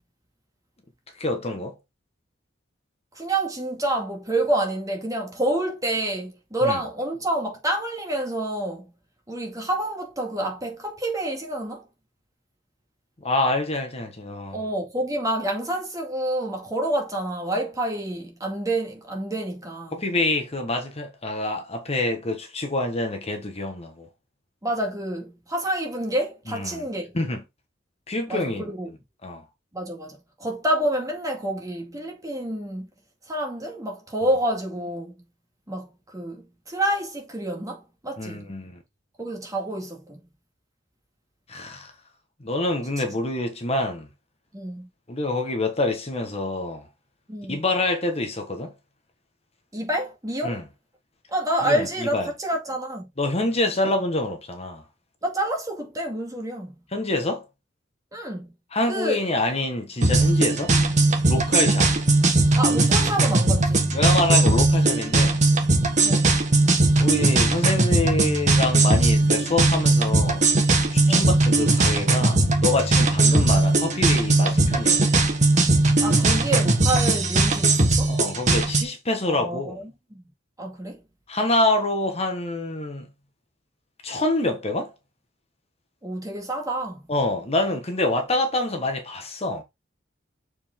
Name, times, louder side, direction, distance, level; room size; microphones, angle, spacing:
voice 1, 1.1-1.7 6.6-6.8 13.2-14.6 19.9-24.1 26.5-26.9 27.1-27.4 28.1-28.7 29.2-29.4 38.2-38.8 41.5-41.9 42.4-44.1 45.1-46.9 47.5-48.7 50.4-50.6 51.6-52.3 53.2-54.8 56.9-57.4 58.7-60.8 61.3-61.9 63.9-65.4 67.0-70.5 70.9-75.2 78.1-79.8 81.3-83.1 84.0-84.9 87.1-89.6, left 2 dB, 35° left, 1.4 m, -26 dB
voice 2, 3.1-8.9 9.3-11.8 14.5-20.0 24.6-27.1 28.3-28.9 29.7-32.9 33.3-35.1 35.7-38.5 39.2-40.2 44.5-44.9 47.3-47.6 49.7-50.6 51.3-53.1 55.2-56.7 58.1-58.5 58.9-59.2 62.5-63.9 66.0-66.4 71.1-71.3 76.0-78.2 79.3-80.2 80.6-81.0 86.0-87.0, right 1 dB, 20° right, 2.2 m, -28 dB
sound 1, 60.0-78.8, right 2 dB, 40° right, 1.6 m, -19 dB
6.9 x 4.9 x 3.7 m
head